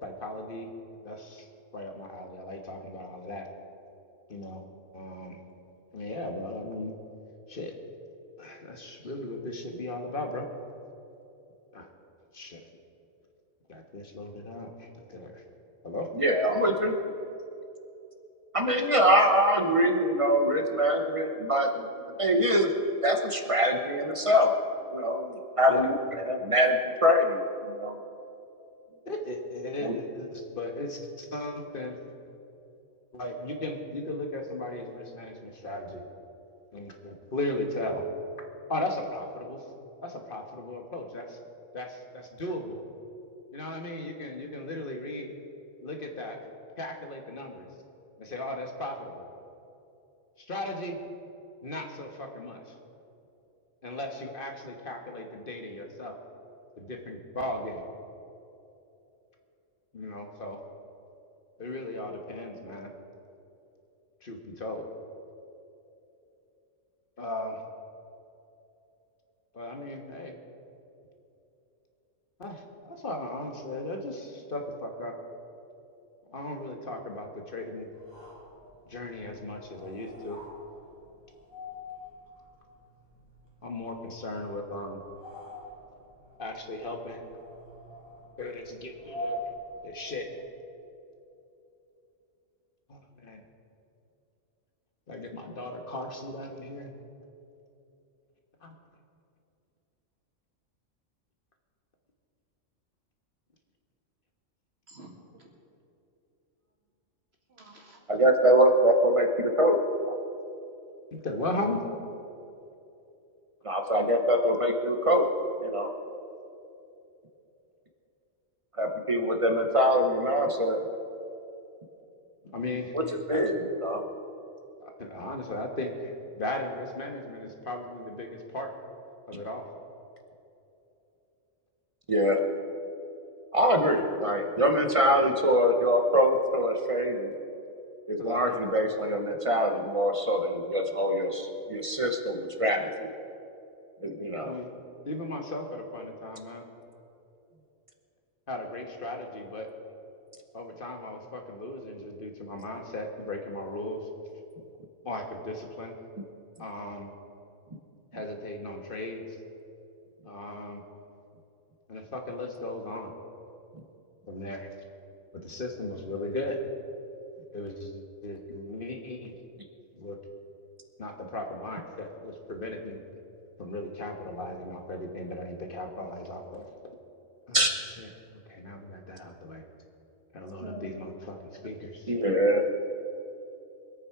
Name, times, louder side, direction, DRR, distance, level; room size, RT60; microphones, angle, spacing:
voice 1, 0.0-0.7 1.0-1.5 1.7-3.5 4.3-4.6 4.9-5.4 5.9-6.9 7.5-7.8 8.4-10.5 11.7-11.9 12.3-12.6 13.7-15.4 15.8-16.1 25.7-25.9 29.0-32.0 33.1-36.0 36.7-38.0 38.7-39.6 40.0-41.4 41.7-42.8 43.5-45.3 45.8-46.4 46.8-47.7 48.2-49.2 50.4-51.0 51.6-52.6 53.8-56.1 56.8-57.9 59.9-60.6 61.6-62.9 64.2-64.8 67.2-67.6 69.5-70.4 72.4-75.1 76.3-77.9 78.9-80.4 83.6-85.0 86.4-87.2 88.4-89.4 89.8-90.3 92.9-93.4 95.1-96.9 98.6-98.8 111.1-111.8 122.5-123.0 123.3-123.4 124.8-128.7 129.3-129.6 133.8-134.0 134.6-135.2 138.2-138.6 144.4-144.7 145.0-146.6 148.5-149.7 150.5-154.1 155.0-155.9 156.6-157.1 158.1-159.4 160.2-160.8 161.9-163.1 164.3-164.7 165.3-166.6 167.5-169.3 169.9-170.2 171.0-173.0 173.6-176.7 177.5-177.6 177.8-179.6 180.3-182.1, left 1 dB, 45° left, 3 dB, 1.6 m, -37 dB
voice 2, 16.2-17.0 18.5-21.9 22.2-22.7 23.0-24.5 24.9-25.9 26.3-28.0 29.8-29.9 108.1-109.8 113.6-115.3 115.6-115.9 118.8-120.8 122.9-123.0 123.3-123.5 123.8-124.0 132.1-132.4 133.5-137.3 138.1-143.1 144.0-144.5 177.5-177.7 182.1-182.6, equal, 30° right, 4 dB, 0.9 m, -24 dB
sound 1, 77.9-90.5, left 1 dB, 20° left, 2.4 m, -45 dB
voice 3, 104.9-105.4 107.5-108.0 180.6-180.9, right 1 dB, 50° right, -1 dB, 2.4 m, -45 dB
24.0 x 8.7 x 4.8 m, 2.8 s
omnidirectional pair, 1.3 m